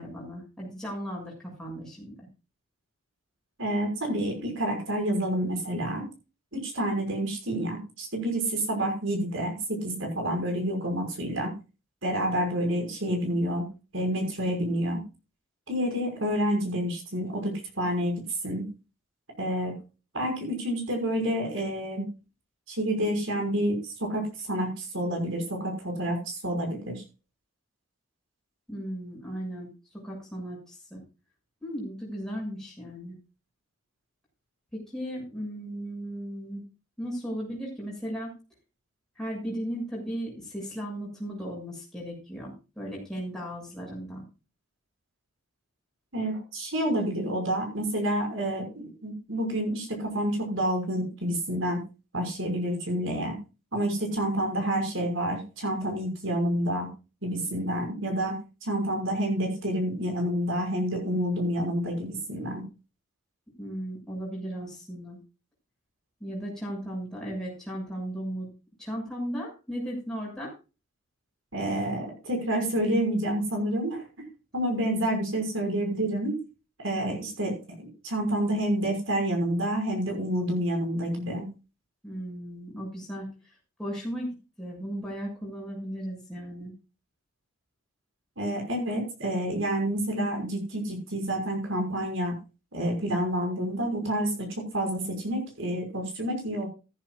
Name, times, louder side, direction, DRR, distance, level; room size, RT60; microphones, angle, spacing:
voice 1, 0.0-2.1 28.7-29.7 30.0-31.1 31.6-33.2 34.7-36.6 37.0-38.3 39.2-44.2 63.6-65.2 66.2-70.5 82.0-83.3 83.8-84.3 84.6-86.8, equal, 5° left, -4 dB, 6.9 m, -36 dB
voice 2, 3.6-6.1 6.5-11.5 12.0-13.7 13.9-15.0 15.7-18.7 19.4-19.7 20.1-22.1 22.7-27.0 46.1-51.8 52.1-53.4 53.7-56.9 57.2-62.6 71.5-74.0 74.5-76.4 76.8-81.5 88.4-92.4 92.7-96.7, right 1 dB, 65° right, 3 dB, 5.8 m, -29 dB
14.5 x 14.5 x 2.4 m, 0.31 s
head